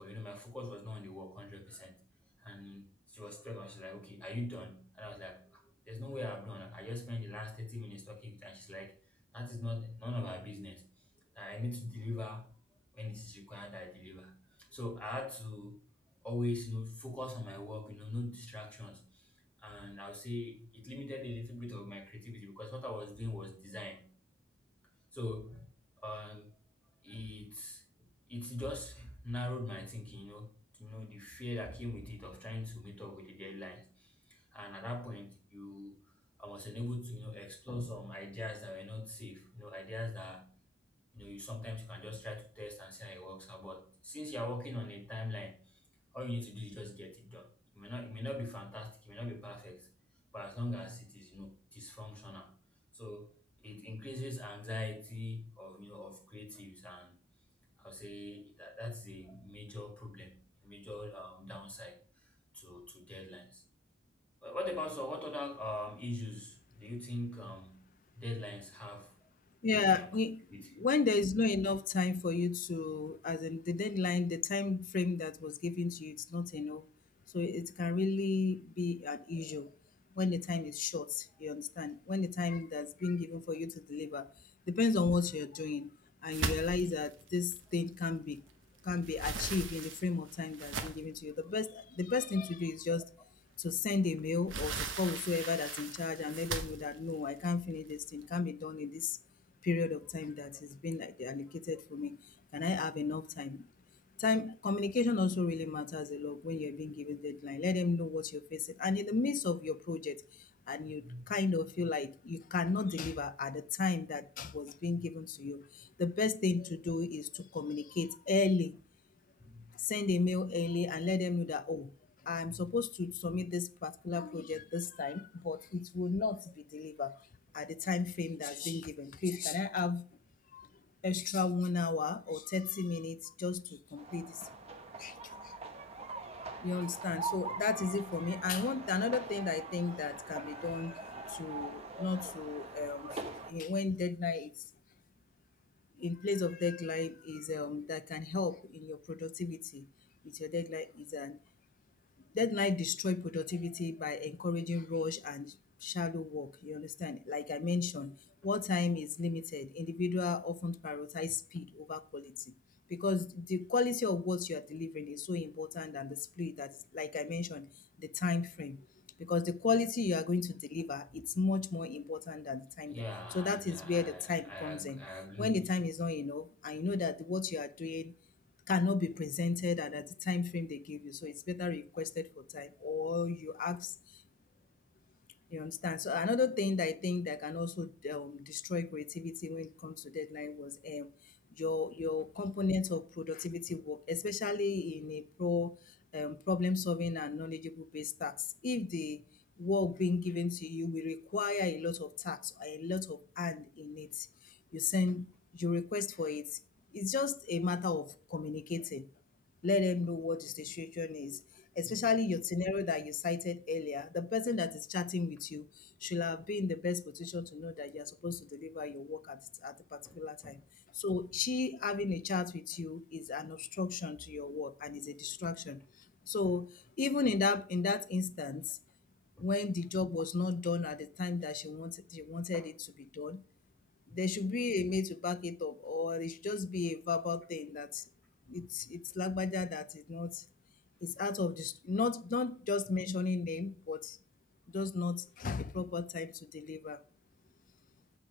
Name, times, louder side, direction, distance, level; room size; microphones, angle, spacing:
voice 1, 0.0-2.0 2.4-8.9 9.3-10.9 11.3-12.5 12.9-15.8 16.2-19.3 19.6-24.1 25.1-25.7 26.0-26.5 27.0-36.0 36.4-40.5 41.1-45.8 46.1-49.9 50.3-52.6 52.9-53.3 53.6-57.2 57.8-63.6 64.4-69.1 69.7-70.1 70.5-70.9 90.8-90.9 92.3-92.5 110.8-111.2 114.8-115.0 119.4-119.7 122.5-122.6 172.9-175.8 193.7-193.8 211.8-212.1 220.0-220.5 229.4-229.5 232.5-232.7 234.1-234.2 238.5-238.7, left 1 dB, 5° left, 1.8 m, -43 dB
voice 2, 69.6-76.8 77.3-79.7 80.2-84.3 84.7-85.9 86.2-88.4 88.8-93.1 93.6-99.2 99.6-102.2 102.5-103.7 104.2-118.8 119.7-121.9 122.2-127.2 127.5-130.1 130.5-130.7 131.0-134.4 135.0-135.5 136.6-144.6 146.0-149.9 150.2-151.4 152.3-155.6 155.8-158.1 158.4-162.5 162.9-167.7 168.0-168.8 169.2-173.0 173.3-175.0 175.4-178.2 178.7-183.9 185.5-191.1 191.6-199.2 199.6-206.5 206.9-209.1 209.6-211.4 211.8-220.6 220.9-225.8 226.3-228.8 229.4-232.9 233.1-233.4 234.1-238.0 238.5-240.4 241.0-244.2 244.7-247.0, left 4 dB, 45° left, 0.4 m, -34 dB
sound 1, 86.3-88.5 88.8-91.2 91.9-92.0 92.4-92.5 93.9-98.2, right 4 dB, 80° right, 1.2 m, -40 dB
sound 2, 134.0-143.5, right 3 dB, 35° right, 0.9 m, -43 dB
7.6 x 6.3 x 4.9 m
head